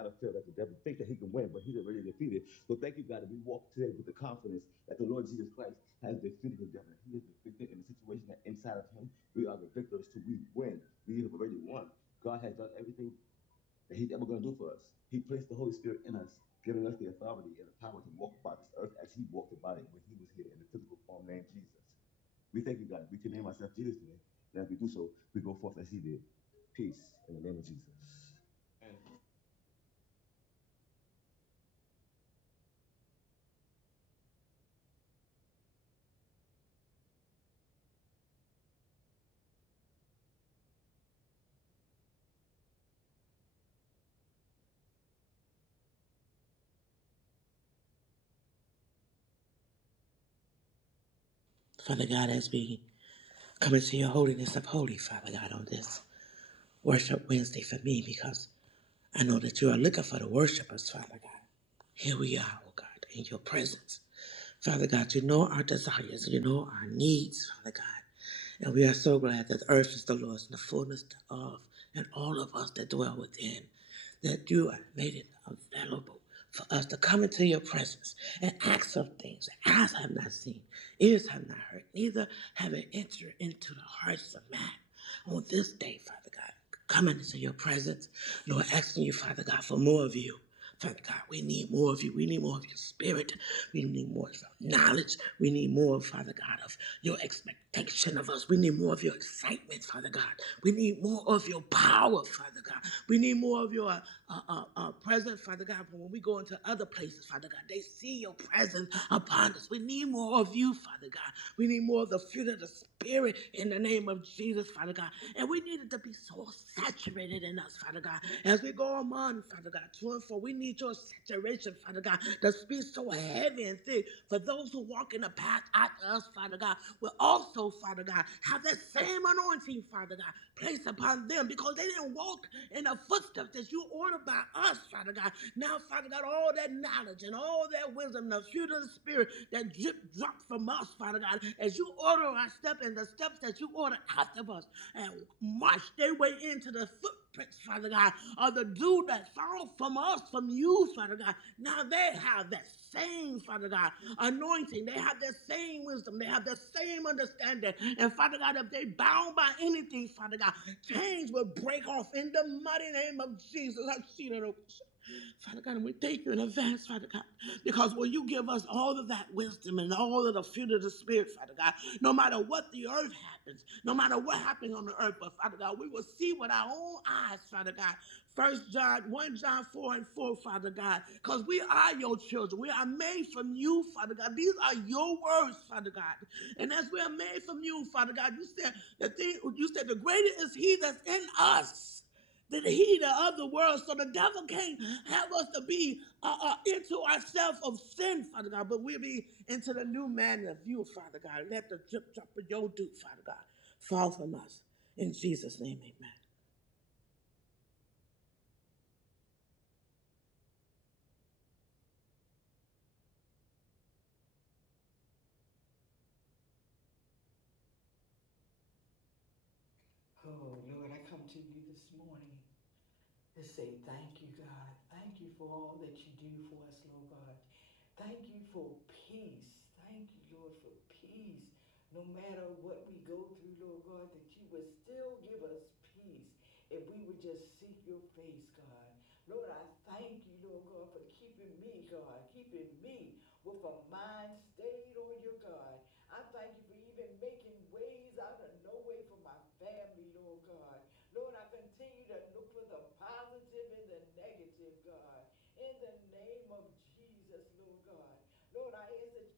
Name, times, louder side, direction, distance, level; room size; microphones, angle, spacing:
voice 1, 0.0-5.8 6.0-9.1 9.3-11.9 12.2-13.2 13.9-21.7 22.5-24.2 24.5-26.2 26.5-28.4 28.8-29.2, left 8 dB, 40° left, 0.5 m, -43 dB
voice 2, 51.8-52.8 53.0-58.5 59.1-61.4 62.0-86.5 86.9-152.6 152.9-192.0 192.5-199.2 199.5-203.4 203.8-204.6 205.0-206.1, right 5 dB, 30° right, 0.8 m, -33 dB
voice 3, 220.2-222.4 223.3-259.3, left 3 dB, 80° left, 4.6 m, -52 dB
20.0 x 6.7 x 3.7 m
cardioid pair, 90°, 20 cm